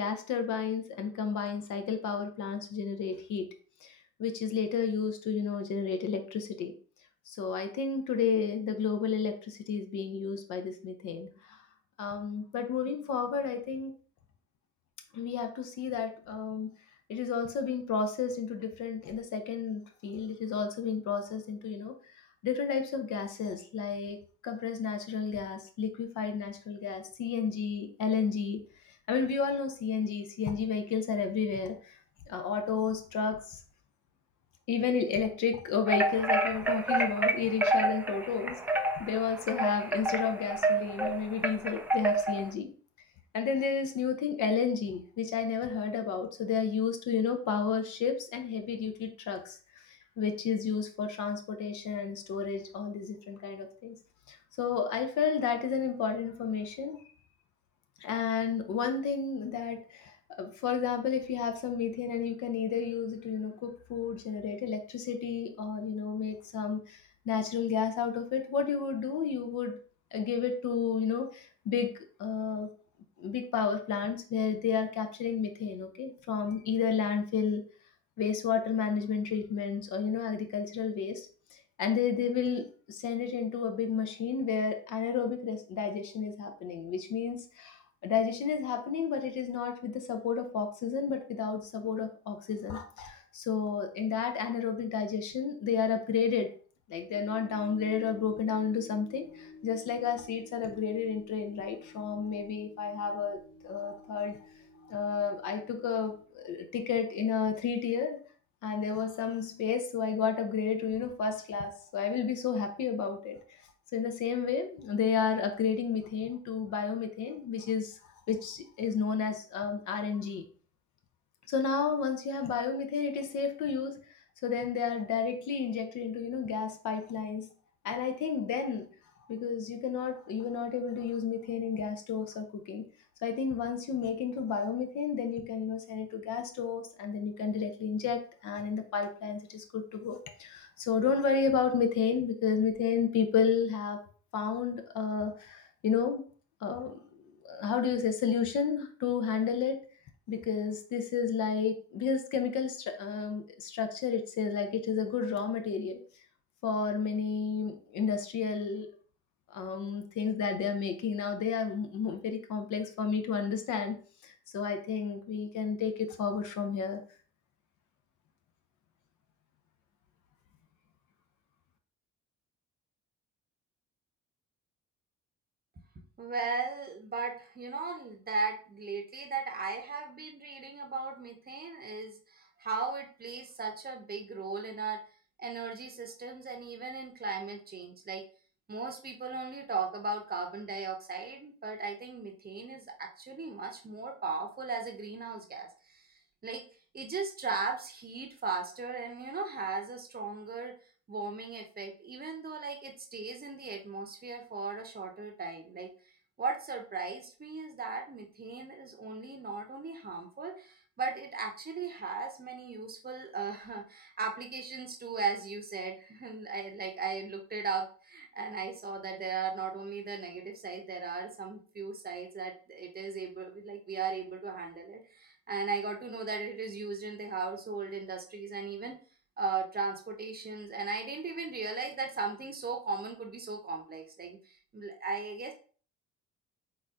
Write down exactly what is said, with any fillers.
gas turbines and combined cycle power plants to generate heat, which is later used to you know generate electricity. So I think today the global electricity is being used by this methane. Um, but moving forward, I think we have to see that um, it is also being processed into different, in the second field it is also being processed into you know different types of gases like compressed natural gas, liquefied natural gas, CNG, LNG. I mean, we all know cng cng vehicles are everywhere, uh, autos, trucks, even e- electric uh, vehicles that we were talking about, e-rickshaws and autos, they also have, instead of gasoline or maybe diesel, they have C N G. And then there is new thing L N G, which I never heard about. So they are used to, you know, power ships and heavy duty trucks, which is used for transportation and storage, all these different kind of things. So I felt that is an important information. And one thing that, uh, for example, if you have some methane and you can either use it to, you know, cook food, generate electricity, or, you know, make some natural gas out of it, what you would do, you would uh, give it to, you know, big, uh, big power plants where they are capturing methane, okay, from either landfill, wastewater management treatments, or, you know, agricultural waste. And they, they will send it into a big machine where anaerobic res- digestion is happening, which means digestion is happening, but it is not with the support of oxygen but without support of oxygen. So in that anaerobic digestion they are upgraded, like they're not downgraded or broken down into something. Just like our seeds are upgraded in train, right? From, maybe if I have a uh, third, uh, I took a uh, ticket in a three tier and there was some space, so I got upgraded to, you know, first class, so I will be so happy about it. So in the same way, they are upgrading methane to biomethane, which is which is known as um, R N G. So now once you have biomethane, it is safe to use. So then they are directly injected into, you know, gas pipelines. And I think then, because you cannot you are not able to use methane in gas stoves or cooking. So I think once you make into biomethane, then you can, you know, send it to gas stoves and then you can directly inject, and in the pipelines it is good to go. So don't worry about methane, because methane people have found, uh, you know, uh, how do you say, solution to handle it. Because this is like, because chemical stru- um, structure, it says like it is a good raw material for many industrial um, things that they are making now. They are m- m- very complex for me to understand. So I think we can take it forward from here. Well, but you know that lately that I have been reading about methane is how it plays such a big role in our energy systems and even in climate change. Like most people only talk about carbon dioxide, but I think methane is actually much more powerful as a greenhouse gas. Like it just traps heat faster and you know has a stronger warming effect, even though like it stays in the atmosphere for a shorter time. Like what surprised me is that methane is only not only harmful, but it actually has many useful uh, applications too, as you said. I, like I looked it up and I saw that there are not only the negative sides, there are some few sides that it is able, like we are able to handle it. And I got to know that it is used in the household industries and even uh, transportations. And I didn't even realize that something so common could be so complex. Like I guess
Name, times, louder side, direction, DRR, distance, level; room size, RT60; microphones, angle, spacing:
voice 1, 0.0-3.5 3.8-6.7 7.3-11.6 12.0-13.9 15.1-16.7 17.1-24.2 24.4-28.6 28.9-32.0 32.3-33.6 34.7-38.6 39.0-42.7 43.3-54.0 54.3-57.0 58.0-69.8 70.1-72.7 73.2-77.6 78.2-81.3 81.5-96.5 96.9-103.4 103.6-104.4 104.8-108.2 108.6-113.4 113.9-120.4 121.5-124.0 124.4-127.5 127.8-128.9 129.3-132.9 133.2-144.0 144.3-146.2 146.6-147.0 147.4-149.8 150.3-156.0 156.6-158.9 159.5-164.0 164.2-167.0, left 6 dB, 45° left, 6 dB, 0.8 m, -32 dB
sound 1, 35.9-42.5, right 2 dB, 5° right, 0.5 m, -29 dB
sound 2, 97.1-106.3, left 3 dB, 90° left, 0.6 m, -52 dB
voice 2, 176.2-185.0 185.4-188.2 188.7-196.1 196.4-196.6 196.9-200.7 201.1-205.9 206.4-229.0 229.4-235.5, right 4 dB, 25° right, 3 dB, 0.9 m, -37 dB
4.2 x 3.9 x 2.5 m, 0.41 s
figure-of-eight pair, 45°, 41 cm